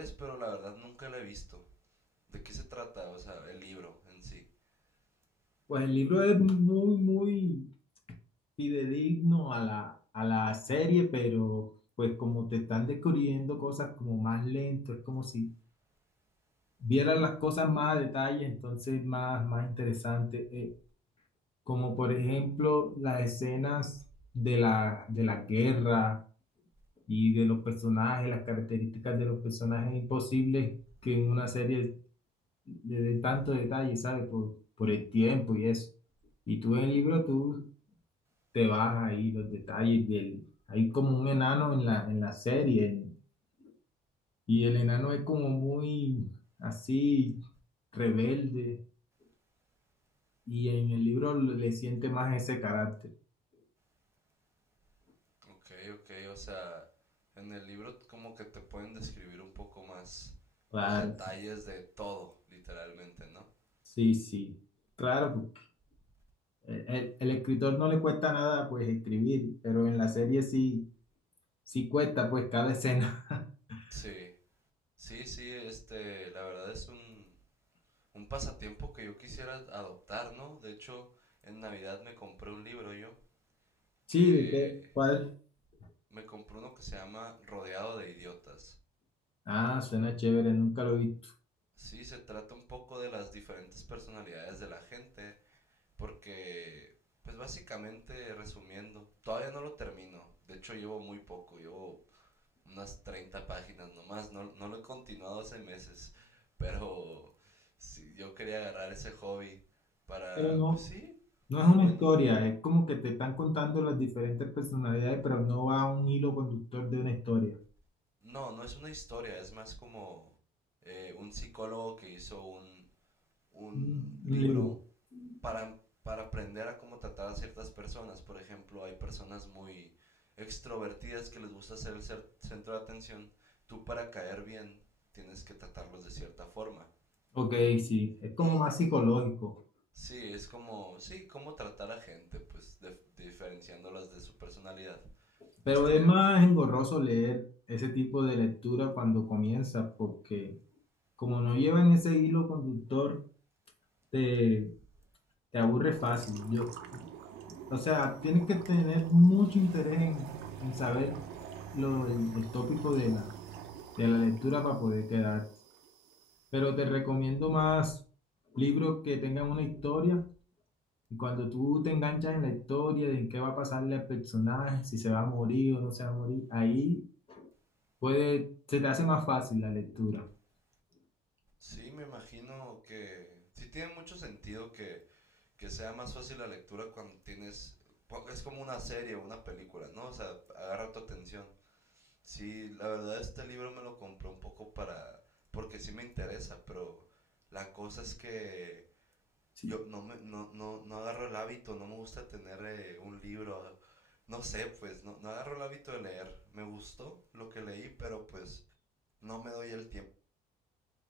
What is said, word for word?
Pero la verdad nunca la he visto. ¿De qué se trata? O sea, el libro en sí. Pues el libro es muy, muy fidedigno a la, a la serie, pero pues como te están descubriendo cosas como más lento, es como si vieras las cosas más a detalle, entonces más, más interesante. Eh, como por ejemplo las escenas de la, de la guerra y de los personajes, las características de los personajes. Es imposible que en una serie le dé tanto detalle, ¿sabes? Por, por el tiempo y eso. Y tú en el libro, tú te vas ahí, los detalles del... Hay como un enano en la, en la serie, y el enano es como muy así, rebelde, y en el libro le siente más ese carácter. Ok, ok, o sea, en el libro como que te pueden describir un poco más claro. Los detalles de todo, literalmente, ¿no? Sí, sí, claro, porque el, el escritor no le cuesta nada pues escribir, pero en la serie sí, sí cuesta pues cada escena. Sí, sí, sí, este, la verdad es un, un pasatiempo que yo quisiera adoptar, ¿no? De hecho, en Navidad me compré un libro yo. Sí, ¿de qué? ¿Cuál? Me compré uno que se llama Rodeado de Idiotas. Ah, suena chévere, nunca lo he visto. Sí, se trata un poco de las diferentes personalidades de la gente, porque, pues básicamente, resumiendo, todavía no lo termino. De hecho, llevo muy poco, llevo unas treinta páginas nomás, no, no lo he continuado hace meses, pero sí, yo quería agarrar ese hobby para... Pero no, pues, sí. No es una historia, es como que te están contando las diferentes personalidades, pero no va a un hilo conductor de una historia. No, no es una historia, es más como eh, un psicólogo que hizo un, un mm, libro para, para aprender a cómo tratar a ciertas personas. Por ejemplo, hay personas muy extrovertidas que les gusta ser el centro de atención. Tú, para caer bien, tienes que tratarlos de cierta forma. Ok, sí, es como más psicológico. Sí, es como, sí, cómo tratar a gente, pues, de, diferenciándolas de su personalidad. Pero este, es más engorroso leer ese tipo de lectura cuando comienza, porque como no llevan ese hilo conductor, te, te aburre fácil. Yo, o sea, tienes que tener mucho interés en, en saber lo, el, el tópico de la, de la lectura para poder quedar. Pero te recomiendo más libros que tengan una historia, y cuando tú te enganchas en la historia de en qué va a pasarle al personaje, si se va a morir o no se va a morir, ahí puede, se te hace más fácil la lectura. Sí, me imagino que sí tiene mucho sentido que, que sea más fácil la lectura cuando tienes, es como una serie o una película, ¿no? O sea, agarra tu atención. Sí, la verdad este libro me lo compré un poco para, porque sí me interesa, pero la cosa es que sí. yo no, me, no, no, no agarro el hábito, no me gusta tener eh, un libro, no sé, pues no, no agarro el hábito de leer. Me gustó lo que leí, pero pues no me doy el tiempo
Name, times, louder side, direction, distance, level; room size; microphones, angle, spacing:
voice 1, 0.0-1.6 2.3-4.4 55.4-56.8 57.3-60.3 60.8-63.4 73.9-74.4 75.0-77.3 78.1-83.1 84.1-84.7 86.1-88.7 91.8-96.9 97.2-102.3 102.7-109.6 110.1-111.1 111.6-112.0 118.2-120.3 120.8-122.8 123.5-124.7 125.4-125.7 126.0-134.8 135.1-136.9 138.4-138.7 139.9-146.0 181.6-187.7 188.1-197.2 197.5-198.8 199.6-208.6 209.2-210.0, right 2 dB, 15° right, 1.1 m, -45 dB
voice 2, 5.7-7.7 8.6-11.7 12.0-15.5 16.8-20.7 21.7-24.0 24.3-26.2 27.1-30.7 31.0-31.9 32.7-35.9 36.5-37.7 38.5-40.4 40.7-43.1 44.5-46.3 46.6-47.4 47.9-48.8 50.5-52.9 60.7-61.1 63.9-64.6 65.0-65.6 66.6-70.8 71.7-74.0 84.1-85.3 89.5-91.3 110.4-110.8 111.5-117.6 123.7-124.7 125.1-125.4 137.3-139.6 145.7-147.4 147.7-150.5 151.2-153.2 154.1-154.7 155.5-157.1 157.5-160.3 160.6-161.2 161.7-163.3 164.0-165.5 166.5-168.0 168.5-170.2 171.1-177.0 177.3-177.5 178.0-180.2 199.6-199.7, left 3 dB, 35° left, 0.8 m, -29 dB
sound 1, 155.9-166.3, right 8 dB, 90° right, 0.6 m, -46 dB
3.3 x 3.0 x 4.0 m
cardioid pair, 110°, 17 cm